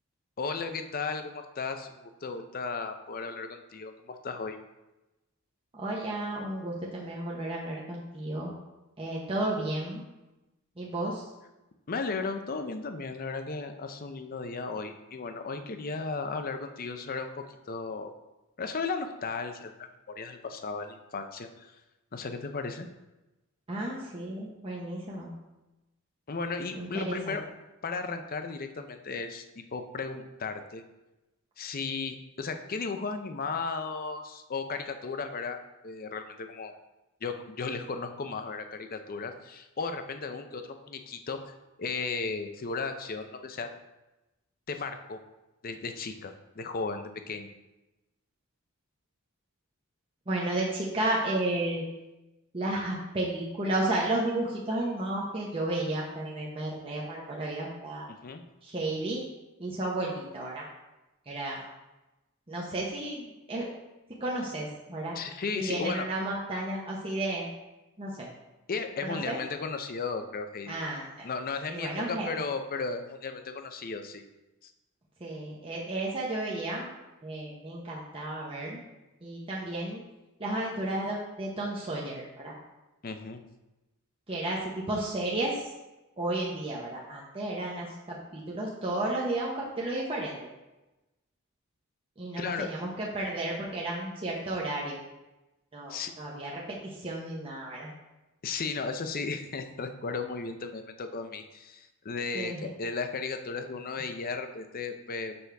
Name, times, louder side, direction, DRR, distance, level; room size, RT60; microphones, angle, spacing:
voice 1, 0.4-4.6 11.9-18.1 18.6-21.8 22.1-22.9 26.3-27.4 27.8-30.8 31.6-35.6 35.8-36.7 37.2-43.7 44.7-45.2 45.6-47.5 58.2-58.4 65.1-66.1 68.7-70.8 71.2-74.3 74.6-74.7 83.0-83.4 92.4-92.7 95.9-96.1 98.4-105.4, left 4 dB, 40° left, 7 dB, 0.6 m, -35 dB
voice 2, 5.7-8.5 9.0-10.0 10.8-11.3 23.7-25.3 26.7-27.4 50.3-51.8 52.5-58.0 58.6-59.3 59.6-60.7 61.3-61.6 62.5-63.7 64.2-65.2 65.5-67.5 68.0-68.3 69.0-69.4 70.7-71.3 71.7-72.4 75.2-76.9 77.2-78.8 79.2-80.0 80.4-82.6 84.3-85.7 86.2-90.3 92.2-95.0 95.7-97.9 102.3-102.7, right 1 dB, 25° right, -4 dB, 0.9 m, -33 dB
6.9 x 6.3 x 3.4 m, 1.0 s
head